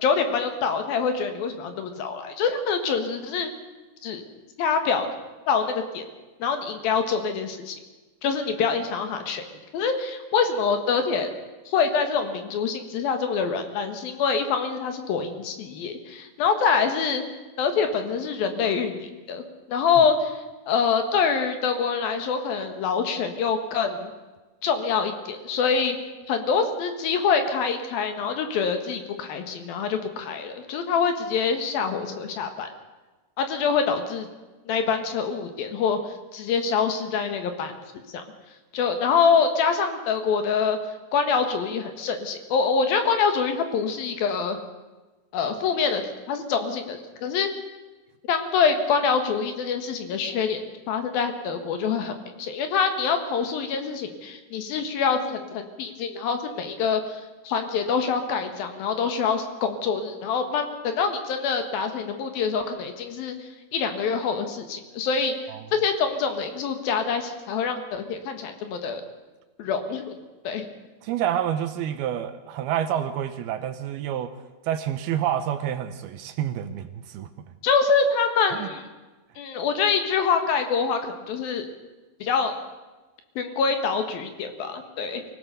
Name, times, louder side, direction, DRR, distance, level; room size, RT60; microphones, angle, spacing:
voice 1, 0.0-3.5 4.0-4.2 4.6-5.1 5.5-6.0 6.4-7.8 8.2-9.4 9.7-11.3 11.7-17.2 17.6-19.4 19.7-20.4 20.7-24.1 24.6-26.0 26.3-32.7 33.4-34.3 34.7-36.0 36.3-37.8 38.1-38.2 38.7-40.8 41.1-44.6 45.3-46.0 46.3-47.5 48.3-50.6 50.9-57.2 57.4-63.3 63.7-69.0 69.6-70.2 70.4-70.7 77.6-78.9 79.4-81.6 82.2-82.5 83.4-85.2, left 5 dB, 70° left, 7 dB, 3.2 m, -25 dB
voice 2, 71.0-74.3 74.6-77.3 78.5-78.7, right 10 dB, 80° right, 10 dB, 2.7 m, -28 dB
24.0 x 17.0 x 6.8 m, 1.2 s
omnidirectional pair, 4.7 m